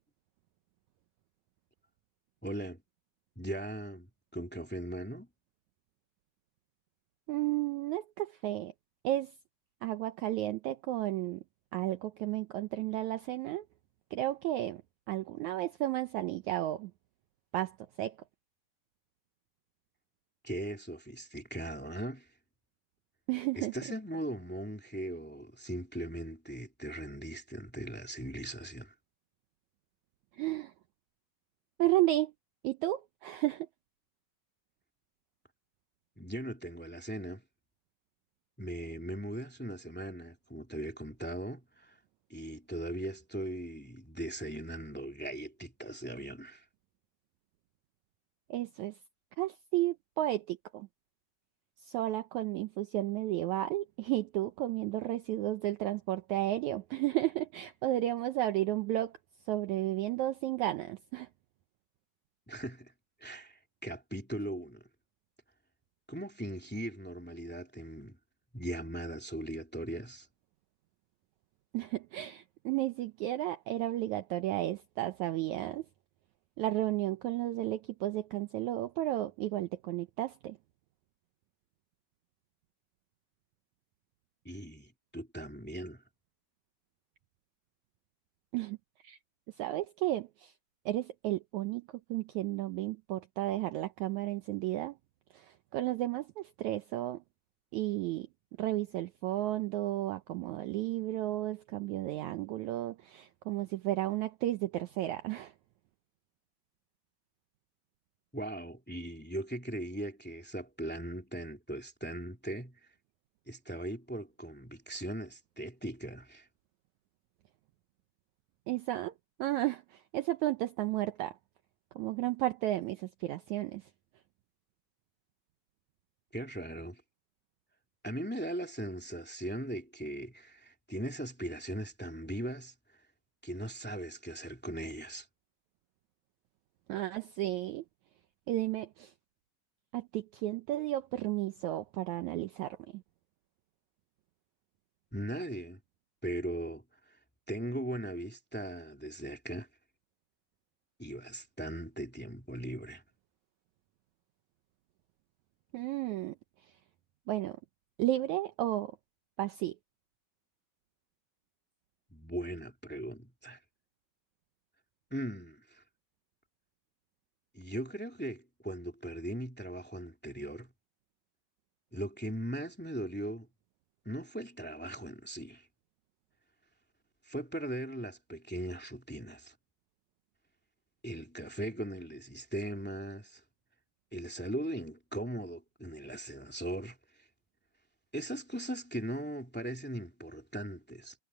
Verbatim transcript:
Hola, ¿ya con café en mano? Mm, no es café, es agua caliente con algo que me encontré en la alacena. Creo que alguna vez fue manzanilla o pasto seco. Qué sofisticado, ¿eh? ¿Estás en modo monje o simplemente te rendiste ante la civilización? Me rendí. ¿Y tú? Yo no tengo alacena. Me, me mudé hace una semana, como te había contado, y todavía estoy desayunando galletitas de avión. Eso es casi poético. Sola con mi infusión medieval y tú comiendo residuos del transporte aéreo. Podríamos abrir un blog sobreviviendo sin ganas. Capítulo uno. ¿Cómo fingir normalidad en llamadas obligatorias? Ni siquiera era obligatoria esta, ¿sabías? La reunión con los del equipo se canceló, pero igual te conectaste. Y tú también. ¿Sabes que eres el único con quien no me importa dejar la cámara encendida? Con los demás me estreso y reviso el fondo, acomodo libros, cambio de ángulo, como si fuera una actriz de tercera. Wow, y yo que creía que esa planta en tu estante estaba ahí por convicción estética. Esa, ah, esa planta está muerta, como gran parte de mis aspiraciones. Qué raro. A mí me da la sensación de que tienes aspiraciones tan vivas que no sabes qué hacer con ellas. Ah, sí. Y dime, ¿a ti quién te dio permiso para analizarme? Nadie, pero tengo buena vista desde acá y bastante tiempo libre. Mm, bueno, ¿libre o vacío? Buena pregunta. Mm, yo creo que cuando perdí mi trabajo anterior, lo que más me dolió no fue el trabajo en sí, fue perder las pequeñas rutinas. El café con el de sistemas, el saludo incómodo en el ascensor, esas cosas que no parecen importantes.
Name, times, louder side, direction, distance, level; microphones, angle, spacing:
voice 1, 2.4-2.8 3.4-5.3 20.4-22.3 23.6-28.9 36.2-37.4 38.6-42.0 42.3-46.6 62.5-62.9 63.2-64.9 66.1-68.2 68.5-70.3 84.4-86.0 108.3-112.8 113.5-116.5 126.3-127.0 128.0-132.7 133.4-135.3 145.1-145.8 146.2-147.2 147.5-149.7 151.0-153.0 162.1-163.6 165.1-165.8 167.5-170.7 171.9-173.5 174.0-175.7 177.2-179.5 181.0-183.4 184.1-187.0 188.1-191.2, right 1 dB, 5° left, 2.2 m, -39 dB
voice 2, 7.3-8.7 9.0-9.3 9.8-11.4 11.7-13.7 14.1-14.8 15.1-16.9 17.5-18.2 23.3-23.7 30.3-30.7 31.8-32.3 32.6-33.7 48.5-48.9 49.4-50.9 51.8-59.2 59.5-61.3 71.7-75.9 76.6-80.6 88.5-88.8 89.0-89.2 89.6-90.5 90.9-95.0 95.3-97.2 97.7-98.3 98.6-105.5 118.7-119.1 119.4-121.4 122.0-123.9 136.9-137.8 138.5-139.1 139.9-143.0 155.7-156.4 157.3-157.6 158.0-158.9 159.4-159.8, right 15 dB, 75° right, 1.9 m, -33 dB
omnidirectional pair, 3.9 m